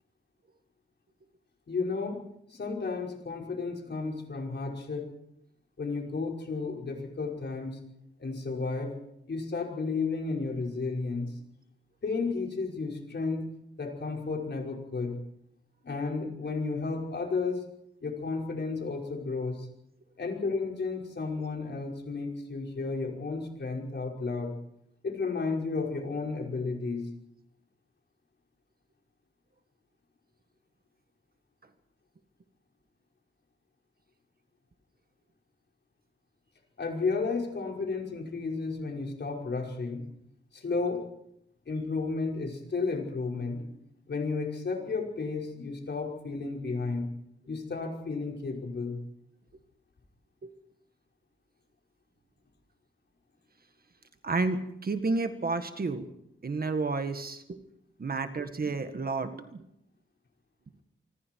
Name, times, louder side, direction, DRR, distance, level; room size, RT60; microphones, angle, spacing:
voice 1, 1.7-2.2 2.5-5.1 5.8-7.8 8.2-8.9 9.3-11.3 12.0-13.4 13.8-15.2 15.8-17.7 18.0-19.7 20.2-24.5 25.0-27.1 36.8-40.0 40.5-41.1 41.7-43.7 44.1-47.1 47.5-49.0, left 4 dB, 55° left, 0 dB, 5.5 m, -32 dB
voice 2, 54.2-56.1 56.4-57.6 58.0-59.6, right 3 dB, 45° right, 8 dB, 1.7 m, -31 dB
26.0 x 25.5 x 4.7 m, 0.77 s
wide cardioid pair, 170°, 21 cm